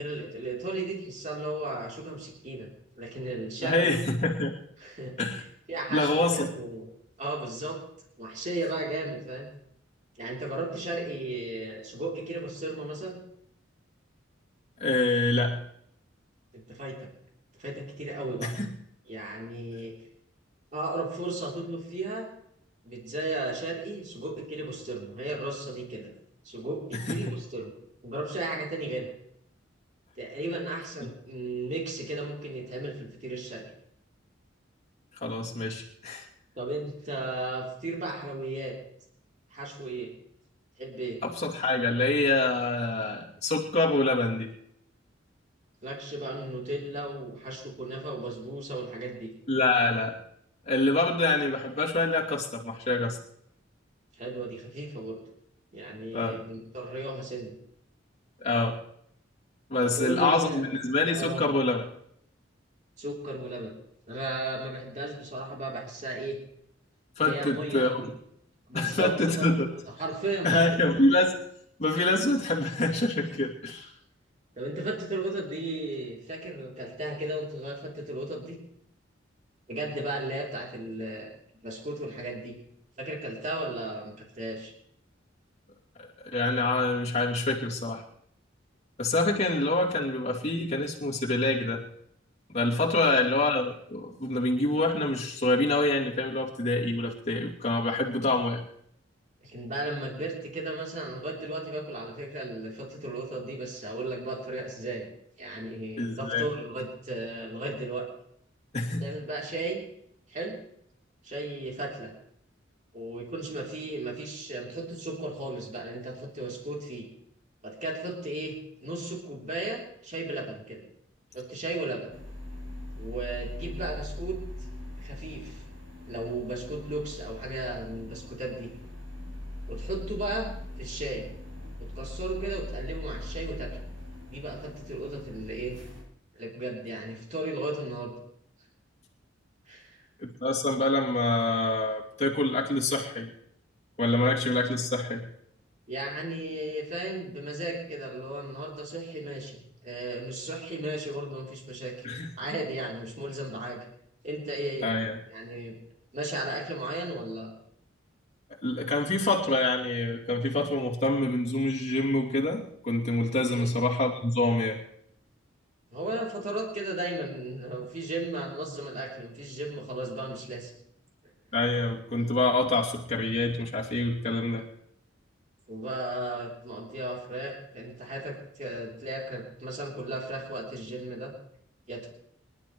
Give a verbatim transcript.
ال- الايطالي دي تحسها اللي هو شوكه مش تقيله، لكن الشرقي هي فيها حشو كده لغوصة. و... اه بالظبط، محشيه بقى جامد فاهم. يعني انت جربت شرقي سجق كده بالصرمه مثلا؟ آه لا. انت فايتك انت فايتك كتير قوي بقى يعني. اقرب فرصه هتطلب فيها بيتزايا شرقي سجق كيري بوسترمو، هي الرصه دي كده، سجق كيري بوسترمو، ما جربتش اي حاجه تاني غيرها. تقريبا احسن ميكس كده ممكن يتعمل في الفطير الشرقي. خلاص ماشي. طب انت فطير بقى حلويات، حشو ايه؟ تحب ايه؟ ابسط حاجة اللي هي سكر ولبن دي. مالكش بقى من نوتيلا وحشو كنافه وبسبوسه والحاجات دي؟ لا لا. اللي برضه يعني بحبها شوية اللي هي كاستر، محشية كاستر. حلوه دي، خفيفه برضه يعني، اه. بنطريها سن. اه. طب بس قول لي. الأعظم بالنسبة لي سكر اه، ولبن. سكر ولبن انا ما بحبهاش بصراحه بقى، بحسها ايه، اللي هي فتت. ميه قوي. بالظبط فتت. فت حرفيا ايوه في فتت. ناس، ما في ناس ما بتحبهاش عشان كده. طب انت فتت القطط دي فاكر كلتها كده وانت صغير؟ فتت القطط دي بجد بقى، اللي هي بتاعت ال- البسكوت والحاجات دي، فاكر كلتها ولا ما كلتهاش؟ يعني ع- مش عارف، مش فاكر الصراحة. بس أنا فاكر إن اللي هو كان بيبقى فيه كان اسمه سيريلاك ده. ده الفترة اللي هو كنا بنجيبه واحنا مش صغيرين أوي يعني، فاهم اللي هو ابتدائي ولا ابتدائي، كان بحب طعمه يعني. لكن بقى لما كبرت كده مثلا، لغايه دلوقتي باكل على فكره اللي فتت القطط دي، بس هقول لك بقى الطريقه ازاي يعني، ده ازاي؟ فطور لغايه لغايه دلوقتي. تعمل بقى شاي حلو، شاي فتله، ويكونش ما فيه ما فيش ما تحطش سكر خالص بقى، لان انت هتحط بسكوت فيه. بعد كده تحط ايه، نص كوبايه شاي بلبن كده، تحط شاي ولبن، وتجيب بقى بسكوت خفيف، لو بسكوت لوكس او حاجه من البسكوتات دي، وتحطه بقى في الشاي، وتكسره كده وتقلبه مع الشاي وتاكله. دي بقى فتة القطط اللي ايه، اللي بجد يعني فطاري لغايه النهارده. أنت أصلا بقى لما بتاكل أكل صحي ولا مالكش في الأكل الصحي؟ يعني فاهم، بمزاج كده، اللي هو النهارده صحي ماشي، آه مش صحي ماشي برضه، مفيش مشاكل، عادي يعني، مش ملزم بحاجه. انت ايه أيوة. يعني، ماشي على اكل معين ولا؟ كان في فترة يعني كان في فترة مهتم بنظام الجيم وكده، كنت ملتزم مم. الصراحة بنظام يعني. هو فترات كده دايما، لو في جيم هننظم الاكل، مفيش جيم خلاص بقى مش لازم. أيوة كنت بقى قاطع سكريات ومش عارف إيه والكلام ده. وبقى مقضيها فراخ، انت حياتك تلاقيها كانت مثلا كلها فراخ وقت الجيم ده، يا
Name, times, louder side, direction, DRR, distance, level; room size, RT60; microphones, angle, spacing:
voice 1, 0.0-2.7 3.0-3.9 4.8-5.1 5.7-6.8 7.2-7.8 8.2-9.5 10.2-13.2 16.5-17.1 17.6-18.5 19.1-19.9 20.7-22.3 22.8-26.1 26.4-27.7 28.0-29.1 30.2-33.7 36.5-38.7 39.5-40.1 40.8-41.2 45.8-49.3 54.2-55.2 55.7-57.6 59.8-60.6 61.1-61.4 63.0-63.7 64.1-66.4 67.2-68.1 68.7-70.6 74.6-78.6 79.7-81.3 81.6-82.6 83.0-84.7 92.9-93.1 99.4-105.1 105.4-108.1 109.0-109.8 110.3-110.6 111.2-112.1 112.9-117.1 117.6-118.6 118.8-120.8 121.3-122.1 123.0-124.4 125.0-125.6 126.1-128.7 129.7-131.3 131.9-133.8 134.3-135.8 136.3-138.1 139.7-140.0 144.1-144.3 145.9-152.1 152.4-153.8 154.2-154.9 155.3-155.8 156.1-157.5 163.4-163.7 165.9-170.7 175.7-181.3 181.9-182.1, right 2 dB, 40° right, -1 dB, 3.3 m, -35 dB
voice 2, 3.6-4.5 5.2-5.4 5.9-6.5 14.8-15.6 18.4-18.7 26.9-27.3 35.2-36.2 41.2-44.5 49.5-50.2 50.7-53.2 56.1-56.4 58.4-58.8 59.7-61.8 67.2-68.0 68.7-69.7 70.4-71.4 71.8-73.9 86.0-88.0 89.0-91.8 92.5-98.6 106.0-106.5 108.7-109.1 140.2-143.3 144.0-145.2 152.0-152.3 154.8-155.2 158.6-164.8 171.5-174.6, left 2 dB, 35° left, -4 dB, 2.6 m, -26 dB
sound 1, 122.1-136.0, left 1 dB, 85° right, 7.4 m, -40 dB
26.0 x 12.0 x 3.1 m, 0.70 s
head